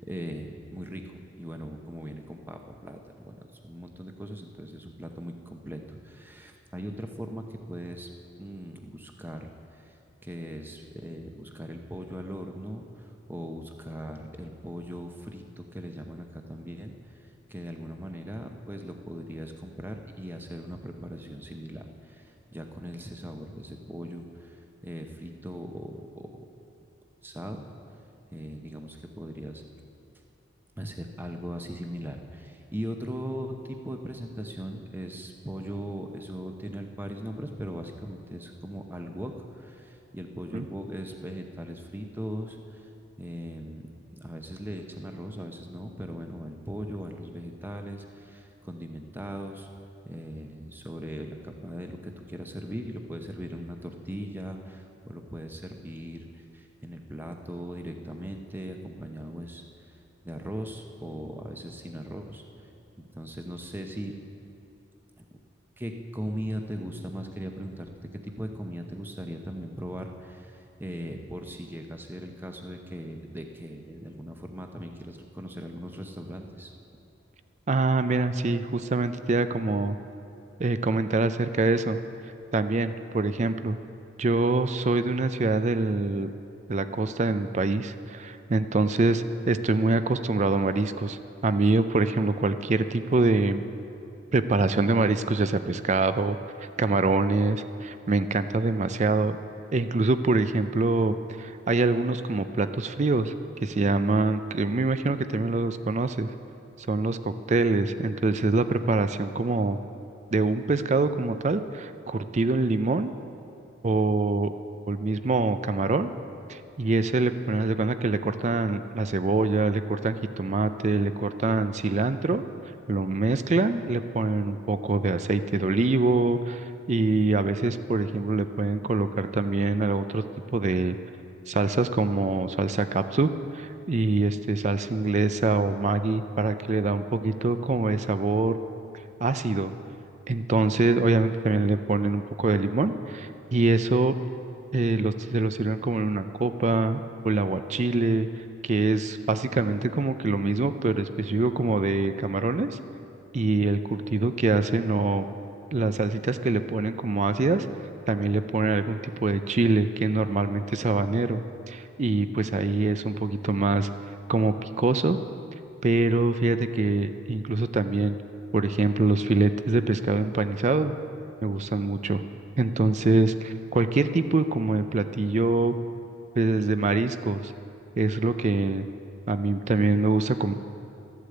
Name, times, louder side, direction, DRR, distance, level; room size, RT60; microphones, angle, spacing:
voice 1, 0.1-8.1 8.4-10.0 10.2-12.9 13.3-17.0 17.5-26.4 27.2-27.7 28.3-29.6 30.8-42.9 43.2-49.7 50.0-59.6 60.2-62.4 63.1-64.1 65.2-65.3 65.8-67.9 68.2-76.7, equal, 10° right, 4 dB, 0.8 m, -39 dB
voice 2, 77.7-80.0 80.6-82.0 82.5-83.8 84.2-86.3 86.7-93.6 94.3-96.4 96.8-99.4 99.7-103.3 103.6-106.3 106.8-109.8 110.3-113.1 113.8-114.5 114.9-116.1 116.5-122.4 122.9-130.2 130.5-131.0 131.5-138.5 139.2-139.7 140.3-144.1 144.7-148.3 148.6-152.8 153.3-155.3 155.7-157.7 158.1-163.9 164.3-165.2 165.8-168.2 168.5-170.9 171.4-172.2 172.6-175.7 176.4-177.5 178.0-178.9 179.3-180.5, right 3 dB, 35° right, 11 dB, 0.4 m, -24 dB
13.0 x 8.3 x 7.8 m, 2.7 s
head